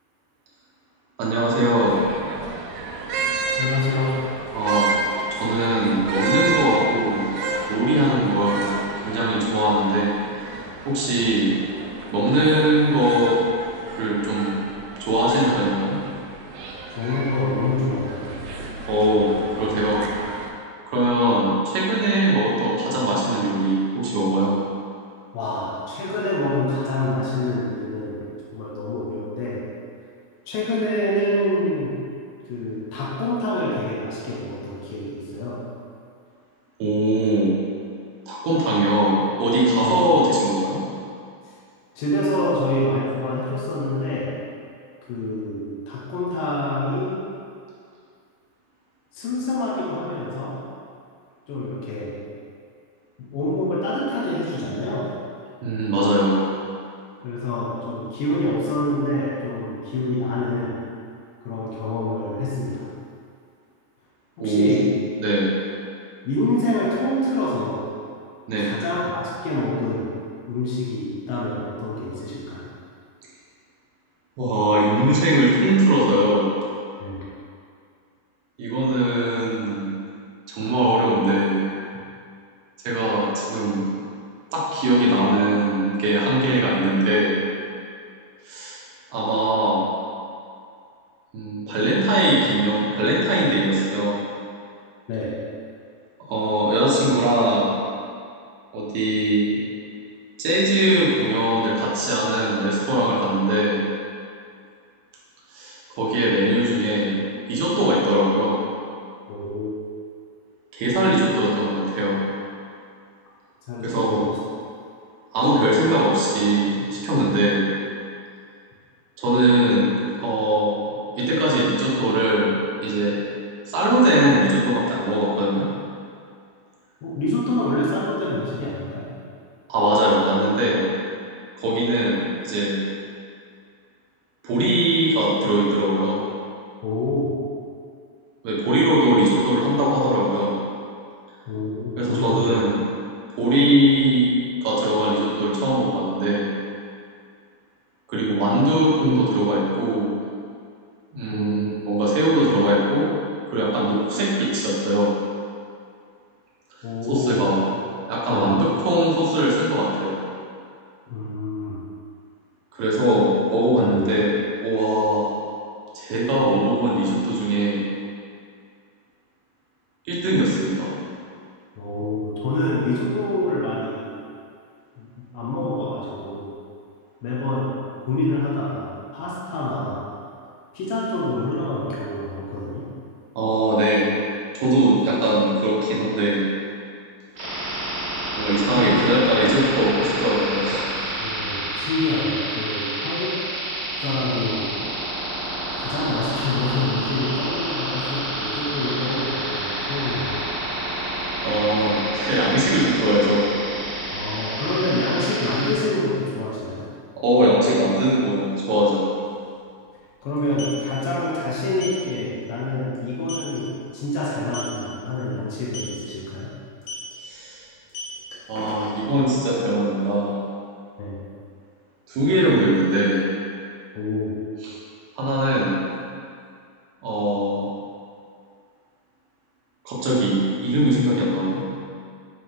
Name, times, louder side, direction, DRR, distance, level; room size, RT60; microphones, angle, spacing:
voice 1, 1.2-2.0 4.5-4.9 5.3-7.3 7.7-8.8 9.0-10.5 10.9-11.5 12.1-13.4 14.0-14.6 15.0-16.0 18.9-19.3 19.6-20.1 20.9-24.6 36.8-37.6 38.3-40.8 55.6-56.4 64.4-64.8 65.2-65.5 68.5-68.7 74.4-76.5 78.6-80.0 80.5-81.6 82.8-83.9 84.5-87.4 88.5-88.8 89.1-89.9 91.3-94.2 96.2-97.8 98.7-99.6 100.4-103.9 105.5-107.2 107.5-108.6 110.7-112.3 113.8-114.3 115.3-117.7 119.2-123.2 123.7-125.7 129.7-130.9 131.6-132.8 134.4-136.2 138.4-140.6 142.0-142.8 143.3-144.4 144.6-146.5 148.1-150.2 151.1-153.1 153.5-155.2 157.1-157.6 158.1-160.2 162.7-164.4 164.6-165.3 165.9-167.8 170.1-171.0 183.4-184.2 184.5-186.5 188.4-190.9 200.9-201.1 201.4-203.5 207.2-209.1 217.2-217.6 218.5-220.4 222.1-223.3 224.6-224.8 225.2-225.9 227.0-227.7 229.9-231.7, right 1 dB, 70° right, -5 dB, 2.9 m, -20 dB
sound 1, 1.8-20.5, right 3 dB, 90° right, 3.2 m, -31 dB
voice 2, 3.6-4.3 17.0-18.3 21.3-21.4 25.3-28.3 28.5-29.6 30.5-32.0 32.5-35.6 39.8-40.0 41.9-44.3 45.0-47.3 49.1-50.6 51.5-52.2 53.2-55.1 57.2-60.8 61.4-62.9 64.4-65.0 66.2-67.9 68.6-70.2 70.5-72.7 77.0-77.2 95.1-95.4 109.3-109.7 113.7-114.4 127.0-129.1 136.8-137.3 141.5-142.5 151.3-151.7 156.8-157.5 158.3-158.5 161.1-161.8 163.8-164.1 171.8-174.2 175.0-176.5 177.2-177.8 178.1-180.0 180.7-182.9 188.7-188.9 191.2-193.4 194.0-194.7 195.7-200.4 204.1-206.8 210.2-216.5 221.0-221.2 223.9-224.4, left 2 dB, 80° left, -6 dB, 2.0 m, -26 dB
sound 2, 187.4-205.7, right 1 dB, 50° right, 1.8 m, -29 dB
sound 3, 208.8-208.9 209.1-209.3 210.3-210.8 211.8-212.0 212.4-212.6 212.9-213.0 213.3-213.6 214.4-214.8 215.6-216.0 216.8-217.1 217.8-219.1, left 3 dB, 60° left, 2.9 m, -34 dB
9.5 x 4.6 x 3.6 m, 2.3 s
omnidirectional pair, 5.5 m